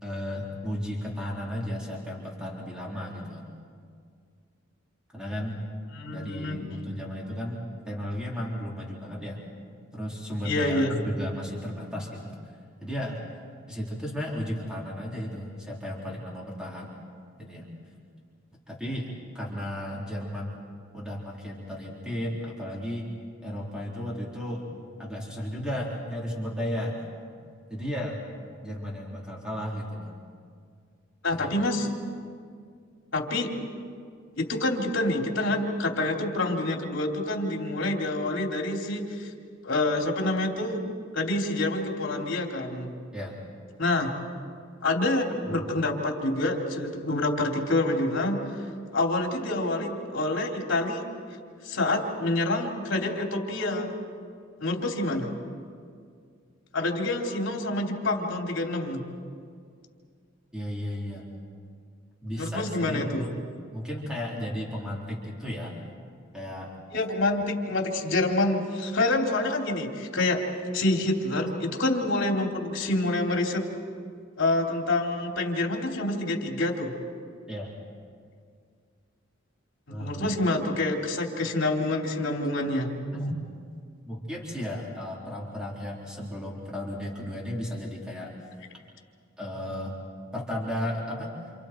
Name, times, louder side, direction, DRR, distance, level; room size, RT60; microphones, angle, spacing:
voice 1, 0.0-3.4 5.1-5.6 6.0-9.4 9.9-12.3 12.8-13.4 13.7-17.0 17.4-17.7 18.7-20.6 20.9-23.1 23.4-24.6 25.0-27.0 27.7-28.2 28.6-30.1 31.3-31.5 43.1-43.4 45.5-45.6 60.5-61.2 62.2-63.3 63.7-65.8 66.3-66.7 77.5-77.8 79.9-80.3 83.1-83.4 84.0-88.3 89.4-90.0 90.3-91.3, equal, 5° right, -4 dB, 3.8 m, -34 dB
voice 2, 5.9-6.6 10.4-10.9 31.2-31.9 33.1-33.5 34.4-39.3 39.6-40.8 41.1-43.0 43.8-44.1 44.8-48.4 48.9-51.1 51.6-53.9 54.6-55.3 56.7-59.0 62.4-63.2 66.9-70.4 70.7-73.6 74.4-76.9 79.9-82.9, left 2 dB, 65° left, 1 dB, 3.3 m, -27 dB
29.0 x 28.5 x 4.6 m, 2.1 s
head